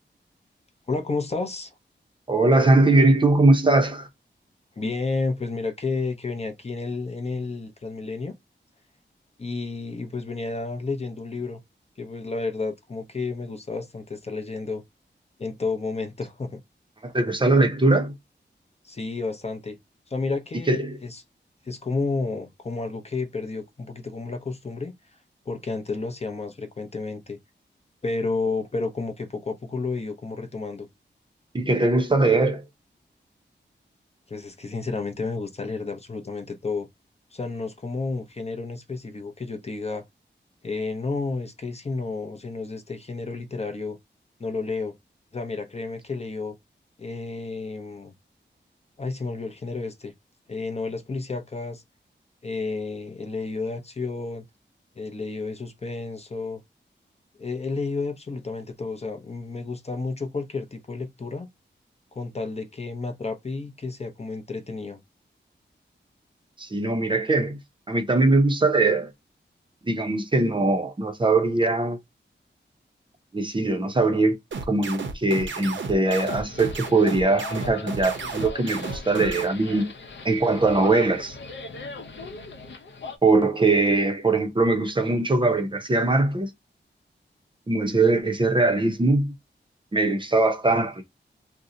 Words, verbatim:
Hola, ¿cómo estás? Hola Santi, bien, ¿y tú cómo estás? Bien, pues mira que, que venía aquí en el, en el Transmilenio y, y pues venía leyendo un libro que pues la verdad como que me gusta bastante estar leyendo en todo momento. Ah, ¿te gusta la lectura? Sí, bastante. O sea, mira ¿Y que qué? es, es como, como algo que he perdido un poquito como la costumbre porque antes lo hacía más frecuentemente, pero, pero como que poco a poco lo he ido como retomando. ¿Y qué te gusta leer? Pues es que sinceramente me gusta leer de absolutamente todo. O sea, no es como un género en específico que yo te diga, eh, no, es que si no, si no es de este género literario, no lo leo. O sea, mira, créeme que leo, em, ay, se me olvidó el género este, eh, novelas policíacas, eh, he leído de acción, he leído de suspenso, he, he leído de absolutamente todo. O sea, me gusta mucho cualquier tipo de lectura con tal de que me atrape y que sea como entretenido. Sí, no, mira que a mí también me gusta leer. Digamos que no, no sabría, ni si yo no sabría como en qué, en qué aspecto podría encasillar lo que me gusta leer a mí en cuanto a novelas. Porque, por ejemplo, me gusta mucho Gabriel García Márquez, como ese, ese realismo me gusta bastante.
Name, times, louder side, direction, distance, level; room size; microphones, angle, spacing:
voice 1, 0.9-1.7 4.8-8.3 9.4-11.6 12.0-14.8 15.4-16.6 18.8-19.8 20.1-21.2 21.6-24.9 25.5-27.4 28.0-30.9 34.3-36.9 37.3-40.0 40.6-44.0 44.4-44.9 45.3-46.5 47.0-48.1 49.0-50.1 50.5-51.8 52.4-54.5 55.0-56.6 57.4-61.5 62.1-65.0, left 3 dB, 35° left, 0.6 m, -31 dB
voice 2, 2.3-4.1 17.0-18.1 20.7-21.0 31.5-32.6 66.6-67.6 67.9-69.1 69.9-72.0 73.3-74.4 74.7-79.9 80.2-81.4 83.2-86.5 87.7-89.3 89.9-91.0, right 2 dB, 25° right, 0.6 m, -21 dB
sound 1, 74.5-79.5, right 4 dB, 85° right, 0.7 m, -32 dB
sound 2, 76.1-83.2, left 4 dB, 75° left, 0.6 m, -38 dB
2.7 x 2.1 x 3.7 m
wide cardioid pair, 120°, 19 cm